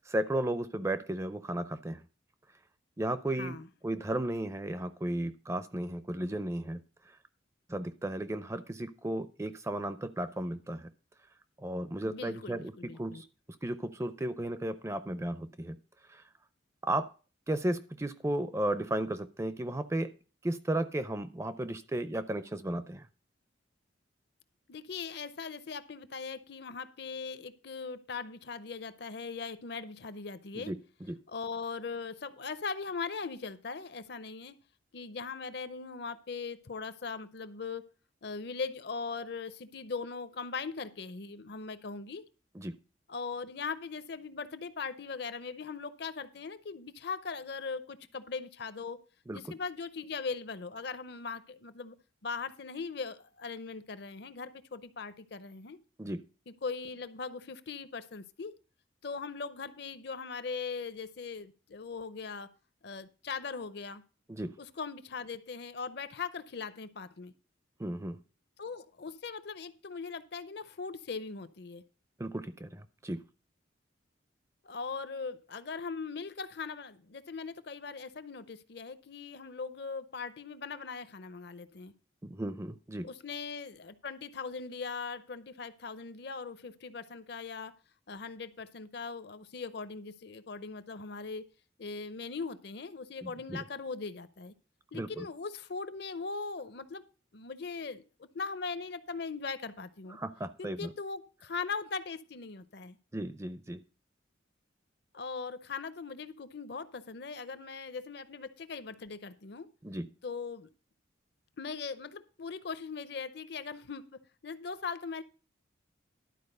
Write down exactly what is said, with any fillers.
सैकड़ों लोग उस पे बैठ के जो है वो खाना खाते हैं। यहाँ कोई हाँ। कोई धर्म नहीं है, यहाँ कोई कास्ट नहीं है, कोई रिलिजन नहीं है, ऐसा दिखता है लेकिन हर किसी को एक समानांतर प्लेटफ़ॉर्म मिलता है। और मुझे लगता है कि बिल्कुल, शायद बिल्कुल, उसकी बिल्कुल। खूब्स उसकी जो खूबसूरती है वो कहीं न कहीं अपने आप में बयान होती है। आप कैसे इस चीज़ को अ, डिफ़ाइन कर सकते हैं कि वहाँ पे किस तरह के हम वहाँ पे रिश्ते या कनेक्शंस बनाते हैं? देखिए, ऐसा जैसे आपने बताया कि वहाँ पे एक टाट बिछा दिया जाता है या एक मैट बिछा दी जाती है जी, जी। और सब ऐसा अभी हमारे यहाँ भी चलता है, ऐसा नहीं है कि जहाँ मैं रह रही हूँ वहाँ पे थोड़ा-सा मतलब अ, विलेज और सिटी दोनों कंबाइन करके ही हम मैं कहूँगी जी। और यहाँ पे जैसे अभी बर्थडे पार्टी वगैरह में भी हम लोग क्या करते हैं ना कि बिछा कर अगर कुछ कपड़े बिछा दो, जिसके बिल्कुल। पास जो चीज़ें अवेलेबल हो। अगर हम वहाँ के मतलब बाहर से नहीं व अरेंजमेंट कर रहे हैं, घर पे छोटी पार्टी कर रहे हैं, जी। कि कोई लगभग फिफ्टी पर्सन्स की, तो हम लोग घर पे जो हमारे जैसे वो हो गया अ, चादर हो गया, जी। उसको हम बिछा देते हैं और बैठा कर खिलाते हैं पात में। हुँ, हुँ। तो उससे मतलब एक तो मुझे लगता है कि ना फूड सेविंग होती है। बिल्कुल ठीक कह रहे हैं आप। जी। और अगर हम मिलकर खाना बना जैसे मैंने तो कई बार ऐसा भी नोटिस किया है कि हम लोग पार्टी में बना-बनाया खाना मँगा लेते हैं। हुँ, हुँ। जी। उसने ट्वेंटी थाउज़ेंड लिया, ट्वेंटी फाइव थाउज़ेंड लिया और वो फिफ्टी परसेंट का या अ, हंड्रेड परसेंट का उसी अकॉर्डिंग जिस अकॉर्डिंग मतलब हमारे ए, मेन्यू होते हैं, उसी अकॉर्डिंग जी, लाकर वो दे जाता है। लेकिन बिल्कुल। उस फूड में वो मतलब मुझे उतना हमें नहीं लगता मैं एन्जॉय कर पाती हूँ, हाँ, हाँ, सही क्योंकि एक बात। तो वो खाना उतना टेस्टी नहीं होता है। जी, जी, जी। और खाना तो मुझे भी कुकिंग बहुत पसंद है। अगर मैं जैसे मैं अपने बच्चे का ही बर्थडे करती हूँ, जी। तो मैं ये मतलब पूरी कोशिश मेरी रहती है कि अगर जैसे दो साल तो मैं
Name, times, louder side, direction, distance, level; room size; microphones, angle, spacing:
voice 1, 0.1-2.0 3.0-3.6 3.8-6.8 7.7-10.9 11.6-12.7 13.0-13.2 13.6-15.8 16.1-16.2 16.8-17.1 17.5-20.1 20.4-23.1 30.6-30.8 31.1-31.2 42.6-42.8 49.3-49.4 56.0-56.2 64.3-64.5 67.8-68.2 72.2-73.2 82.2-83.1 93.2-93.6 94.9-95.3 100.2-100.9 103.1-103.8 109.8-110.1, right 1 dB, 15° right, 0.4 m, -34 dB
voice 2, 12.0-13.2 24.7-30.7 31.3-34.6 34.9-37.9 38.2-42.2 43.1-49.0 49.3-51.9 52.2-55.8 56.5-58.5 59.0-62.5 62.8-64.0 64.6-67.3 68.6-71.8 74.6-81.9 83.0-87.7 88.1-91.4 91.8-94.5 94.9-97.0 97.3-100.2 100.6-103.0 105.1-109.7 110.2-110.7 111.6-115.2, left 4 dB, 55° left, 0.6 m, -40 dB
12.0 x 4.5 x 6.6 m
head